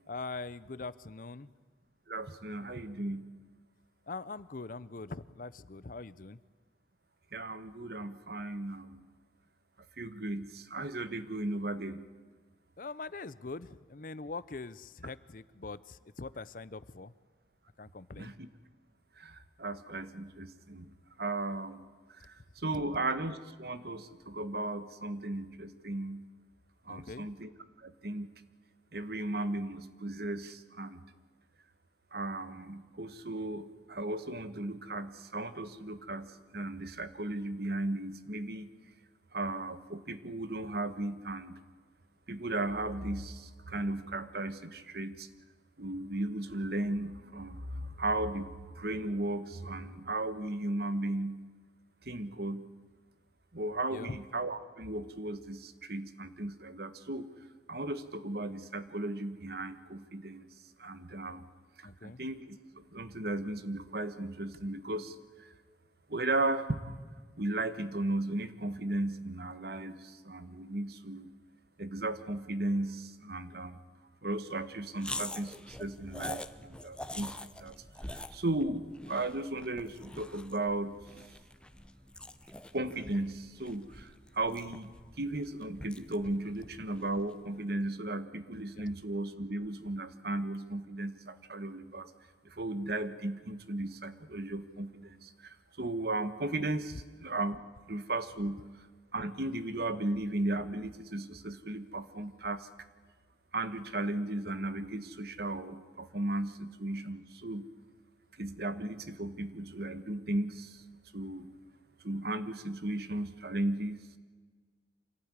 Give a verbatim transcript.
Hi, good afternoon. Good afternoon. How you doing? I- I'm good. I'm good. Life's good. How are you doing? Yeah, I'm good. I'm fine. Um, I feel great. How's your day going over there? Well, my day is good. I mean, work is hectic, but it's what I signed up for. I can't complain. That's quite interesting. Um, so I just want us to talk about something interesting, um, Okay. something that I think every human being must possess, and um, also I also want to look at. I want us to look at um, the psychology behind it. Maybe uh, for people who don't have it and people that have this kind of characteristic traits will be able to learn from how the brain works and how we human being think or or how Yeah. we how our brain work towards these traits and things like that. So I want us to talk about the psychology behind confidence and um, I Okay. think it's something that's going to be quite interesting because whether we like it or not, we need confidence in our lives and we need to exert confidence and um, for us to achieve some certain success in life and uh, things like that. So I just wanted us to talk about confidence. So I'll be giving some, a bit of introduction about what confidence is so that people listening to us will be able to understand what confidence is actually all about before we dive deep into the psychology of confidence. So um, confidence um, refers to an individual belief in their ability to successfully perform tasks, handle challenges, and navigate social or performance situations. So it's the ability for people to like do things to to handle situations, challenges,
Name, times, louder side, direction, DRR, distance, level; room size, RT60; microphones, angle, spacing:
voice 1, 0.1-1.5 4.1-6.4 12.8-17.1 17.8-18.3 26.9-27.3 53.9-54.2 61.8-62.2 88.8-88.9, left 3 dB, 50° left, 18 dB, 0.7 m, -42 dB
voice 2, 2.1-3.3 7.3-9.1 10.0-12.0 18.2-18.5 19.2-21.8 22.1-26.2 26.9-27.5 27.8-28.3 28.9-31.0 32.1-38.7 39.3-41.5 42.3-45.3 45.8-51.4 52.0-52.7 53.5-57.3 57.7-60.4 60.8-61.4 61.8-65.5 66.1-67.0 67.4-71.3 71.8-73.8 74.2-77.7 78.1-81.0 82.7-84.9 85.2-92.1 92.4-97.6 97.9-98.6 99.1-102.7 103.5-107.7 108.4-110.8 111.1-111.5 112.0-114.0, right 2 dB, 60° right, 12 dB, 1.4 m, -36 dB
snack bite-large, 75.0-87.4, left 1 dB, 5° left, 0.7 m, -45 dB
25.5 x 17.0 x 9.7 m, 1.4 s
head